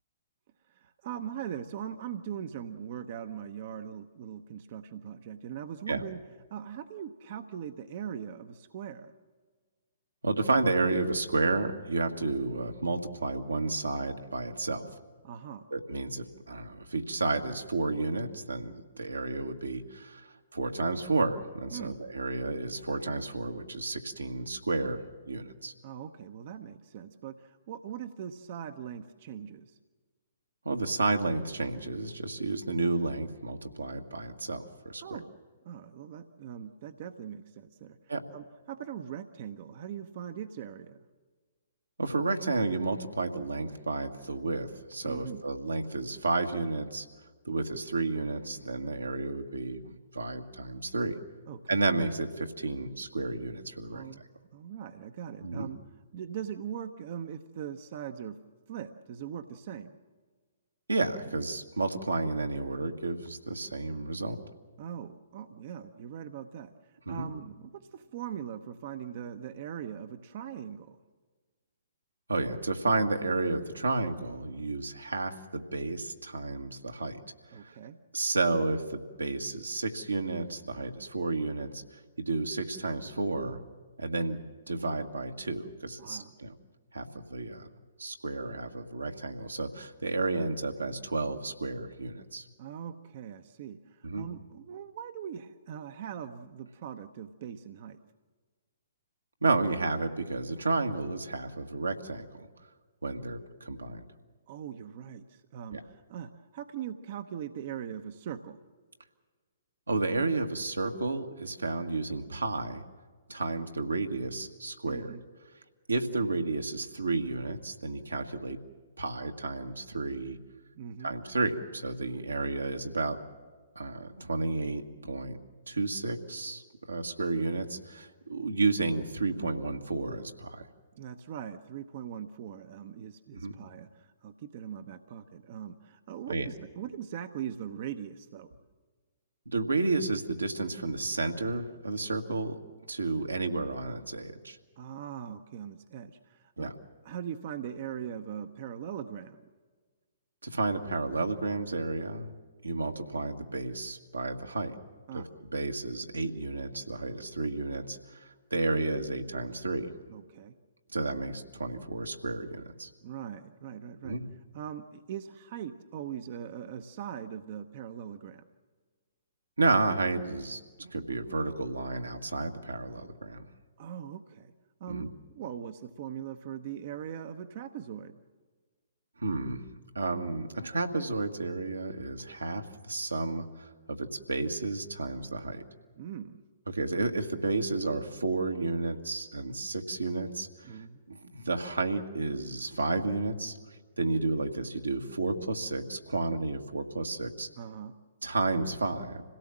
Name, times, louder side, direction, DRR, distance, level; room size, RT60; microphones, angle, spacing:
voice 1, 0.7-6.2 6.5-9.1 15.2-15.7 21.7-22.0 25.8-29.8 35.0-35.3 35.6-41.0 45.0-45.4 51.5-51.9 53.9-54.2 54.5-55.8 56.1-58.4 58.7-60.0 64.8-71.0 77.5-78.0 86.0-86.3 92.6-98.0 104.5-108.6 114.9-115.2 120.7-121.2 131.0-138.5 144.8-146.7 147.0-149.4 155.1-155.3 160.1-160.5 163.0-164.2 164.5-168.5 173.8-174.5 174.8-178.2 186.0-186.4 190.6-191.0 197.6-197.9, right 9 dB, 45° right, 8 dB, 0.9 m, -41 dB
voice 2, 10.2-14.9 15.7-25.7 30.6-35.2 38.1-38.2 42.0-47.0 47.4-51.2 51.7-54.1 55.4-55.7 60.9-64.4 67.1-67.3 72.3-77.2 77.5-77.7 78.1-81.8 82.2-83.6 84.0-86.5 86.9-87.7 88.0-92.4 94.0-94.2 99.4-102.5 103.0-104.0 105.7-105.8 109.9-112.8 113.3-115.1 115.9-118.6 119.0-120.4 121.0-123.2 123.7-125.4 125.7-126.6 126.9-130.6 133.3-133.6 136.3-136.5 139.4-142.6 142.9-144.6 146.6-146.7 150.4-152.3 152.6-154.7 155.1-155.2 155.5-159.9 160.9-162.9 164.0-164.2 169.6-173.4 174.9-175.1 179.2-179.7 179.9-185.6 186.7-193.5 194.0-197.5 198.2-199.2, right 3 dB, 80° right, 4 dB, 1.7 m, -31 dB
26.5 x 17.5 x 7.5 m, 1.5 s
figure-of-eight pair, 125°, 0 cm